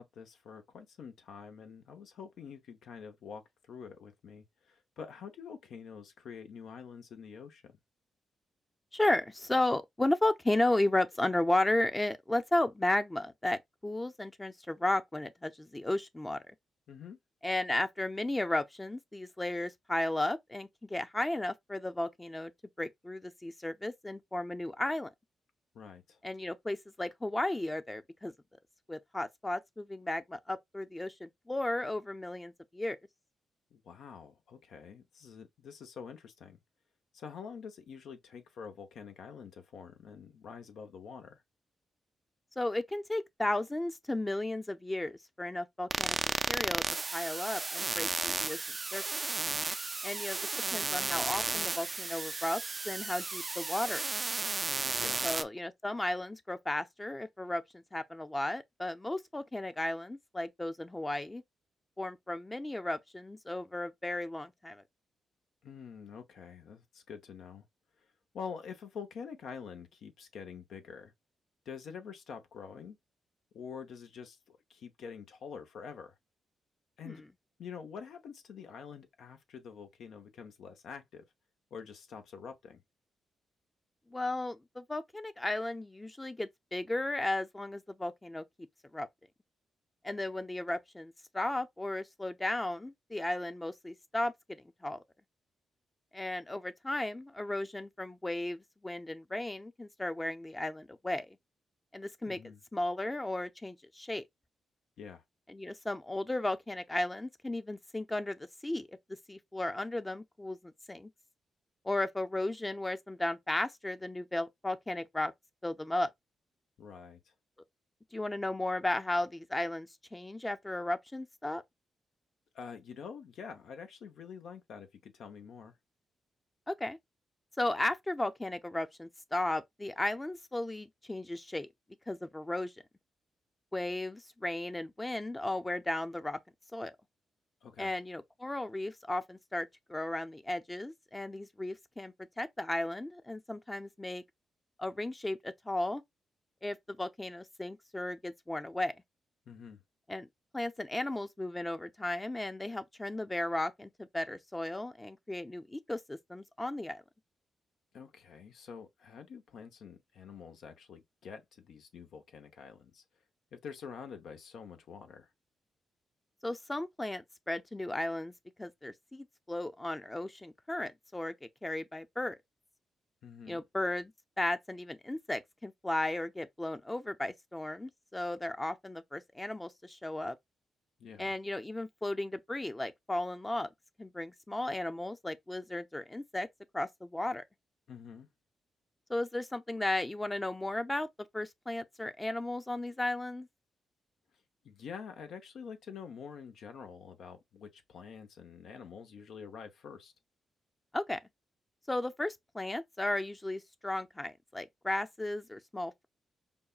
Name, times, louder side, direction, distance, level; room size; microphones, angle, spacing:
voice 1, 0.0-7.8 16.9-17.2 25.7-26.2 33.7-36.6 37.1-41.4 55.0-55.3 65.6-67.6 68.3-71.1 71.7-73.0 73.5-76.1 77.0-77.2 77.6-81.2 81.7-82.8 102.3-102.6 105.0-105.2 116.8-117.3 122.5-125.8 137.6-137.9 149.5-149.8 157.9-163.0 163.5-165.3 173.2-173.6 181.0-181.3 187.9-188.3 194.6-200.1, left 6 dB, 75° left, 0.7 m, -47 dB
voice 2, 8.9-16.4 17.4-22.5 22.8-25.1 26.2-28.3 28.9-33.0 42.6-46.8 47.1-48.6 48.9-49.0 50.0-54.0 55.2-61.4 62.0-64.8 77.1-77.2 84.1-88.4 88.9-89.1 90.0-95.0 96.1-101.4 101.9-102.4 102.7-104.2 105.5-108.9 109.3-111.1 111.8-115.3 115.6-116.1 118.1-121.6 126.7-127.0 127.6-131.7 132.1-132.7 133.7-136.4 136.7-136.9 137.8-144.2 144.8-146.0 146.6-148.9 150.1-150.3 150.5-157.0 166.4-168.3 168.6-172.4 173.5-180.4 181.2-183.7 184.0-186.5 186.7-187.4 189.1-191.1 191.3-193.5 200.9-201.2 201.9-206.1, left 1 dB, 20° left, 0.6 m, -34 dB
sound 1, 45.9-55.4, right 3 dB, 35° right, 0.4 m, -34 dB
5.2 x 2.2 x 2.3 m
supercardioid pair, 50°, 0 cm